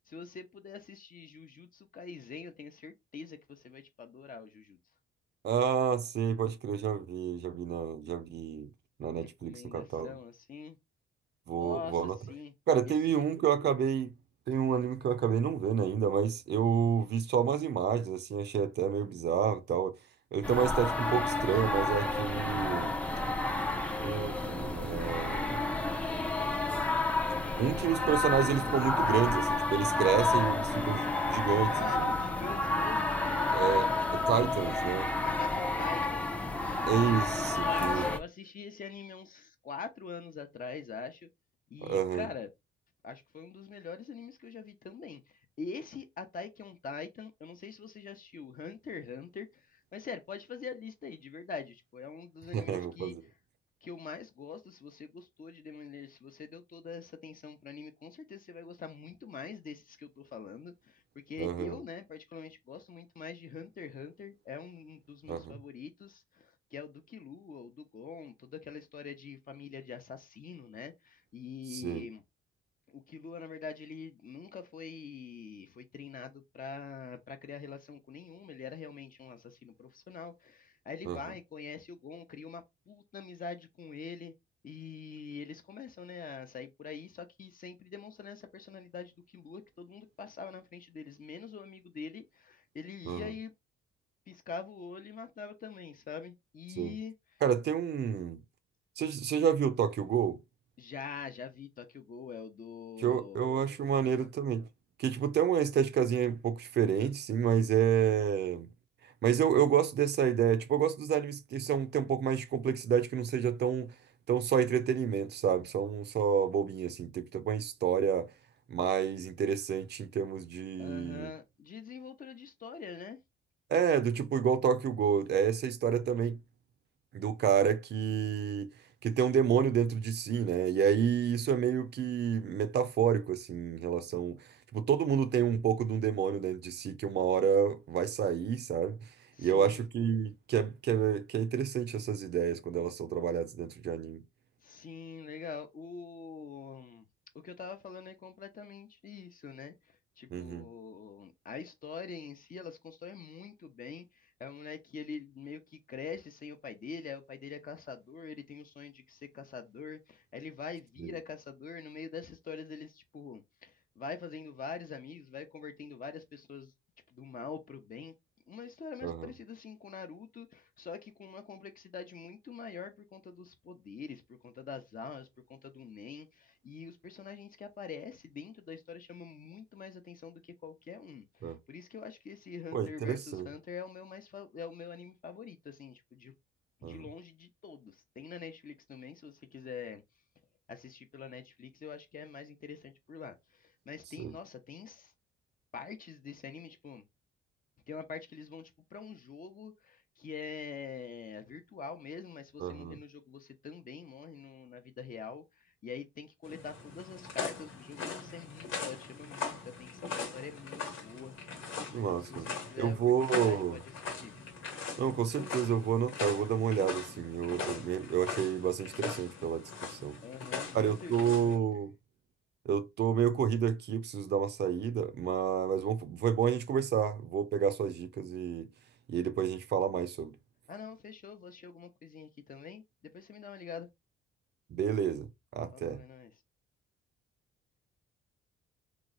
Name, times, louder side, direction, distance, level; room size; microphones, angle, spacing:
voice 1, 0.1-4.8 9.1-10.8 11.5-12.5 12.9-13.2 31.7-34.1 35.2-36.3 36.6-36.9 37.5-41.3 41.7-42.5 43.0-45.2 45.6-53.2 53.8-72.2 72.9-84.3 84.6-93.5 94.3-97.1 100.8-103.4 103.9-104.3 120.8-123.2 139.4-139.8 144.6-147.1 147.3-149.7 150.2-166.7 167.1-168.1 168.5-186.3 186.8-190.0 190.7-195.1 195.7-197.0 197.9-205.4 205.8-211.4 211.9-213.6 214.1-214.4 220.2-221.7 230.7-233.9 235.7-236.3, left 6 dB, 45° left, 0.7 m, -45 dB
voice 2, 5.4-8.7 9.0-10.2 11.5-12.2 12.7-14.1 14.5-20.0 20.3-23.0 24.0-25.7 27.6-32.1 33.5-35.1 36.9-38.0 41.8-42.3 52.5-53.2 61.4-61.8 65.3-65.6 71.7-72.1 81.1-81.2 93.1-93.3 96.8-97.0 97.4-98.4 99.0-100.4 103.0-104.7 105.0-108.7 109.2-113.9 114.3-118.3 118.7-121.3 123.7-126.4 127.1-128.7 129.0-139.0 139.4-144.2 150.3-150.7 161.0-161.1 169.0-169.3 181.4-181.6 182.7-183.5 186.8-187.0 194.2-194.3 202.6-203.0 211.9-212.5 212.8-213.8 215.0-220.2 220.7-221.9 222.7-228.7 229.1-230.3 234.7-236.0, right 8 dB, 55° right, 0.5 m, -29 dB
sound 1, 20.4-38.2, left 2 dB, 5° left, 0.5 m, -30 dB
sound 2, 206.4-221.6, left 5 dB, 85° left, 1.3 m, -40 dB
3.0 x 2.0 x 3.8 m
cardioid pair, 90°, 20 cm